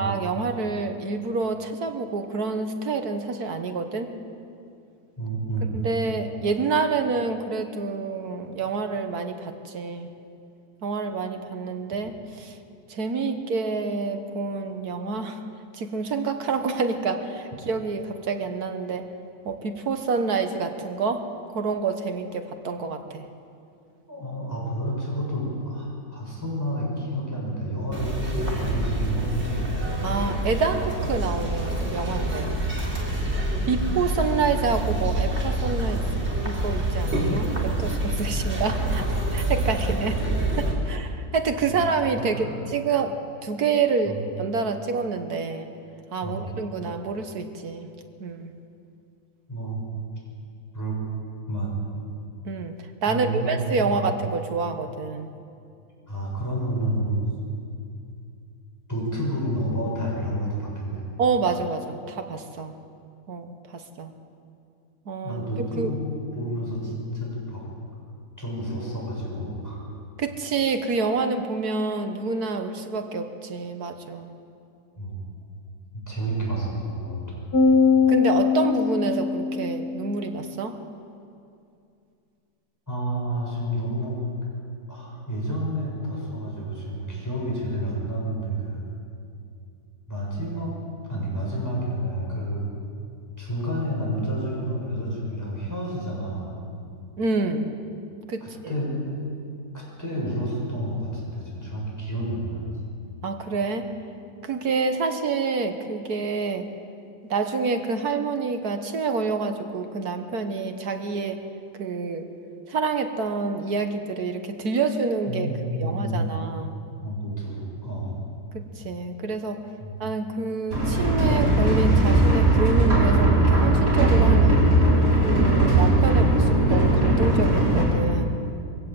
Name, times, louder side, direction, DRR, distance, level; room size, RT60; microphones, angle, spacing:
voice 1, 0.0-4.1 5.7-10.1 10.8-12.1 12.4-12.6 12.9-15.4 15.7-19.1 19.5-21.3 21.5-23.2 30.0-32.5 33.6-36.0 36.4-40.2 40.5-45.7 46.1-47.9 48.2-48.5 52.5-52.7 53.0-55.3 61.2-62.7 63.3-64.1 65.1-65.4 65.8-65.9 70.2-74.3 78.1-80.8 97.2-97.7 98.3-98.4 103.2-103.9 104.4-106.6 107.2-111.4 111.8-112.3 112.7-115.5 115.8-116.7 118.5-119.6 120.0-124.6 125.2-128.4, right 4 dB, 80° right, 7 dB, 1.8 m, -27 dB
voice 2, 5.2-5.8 24.1-29.7 41.5-41.8 42.2-42.5 44.1-44.2 46.2-46.5 49.5-49.8 50.7-51.0 51.5-51.7 53.1-53.6 53.9-54.1 56.1-57.2 58.9-61.0 65.2-66.0 66.3-67.6 68.4-69.8 75.0-75.2 75.9-77.4 82.9-84.2 84.9-88.9 90.1-90.8 91.1-92.6 93.4-96.5 98.4-98.9 99.7-102.7 115.3-116.3 117.0-118.2 119.8-120.0, right 1 dB, 10° left, -5 dB, 7.3 m, -29 dB
sound 1, 27.9-40.7, right 1 dB, 45° right, 3.7 m, -27 dB
sound 2, 77.5-80.1, left 5 dB, 85° left, 1.8 m, -21 dB
sound 3, 120.7-127.8, right 2 dB, 65° right, 6.3 m, -19 dB
23.0 x 16.5 x 7.8 m, 2.5 s
omnidirectional pair, 1.6 m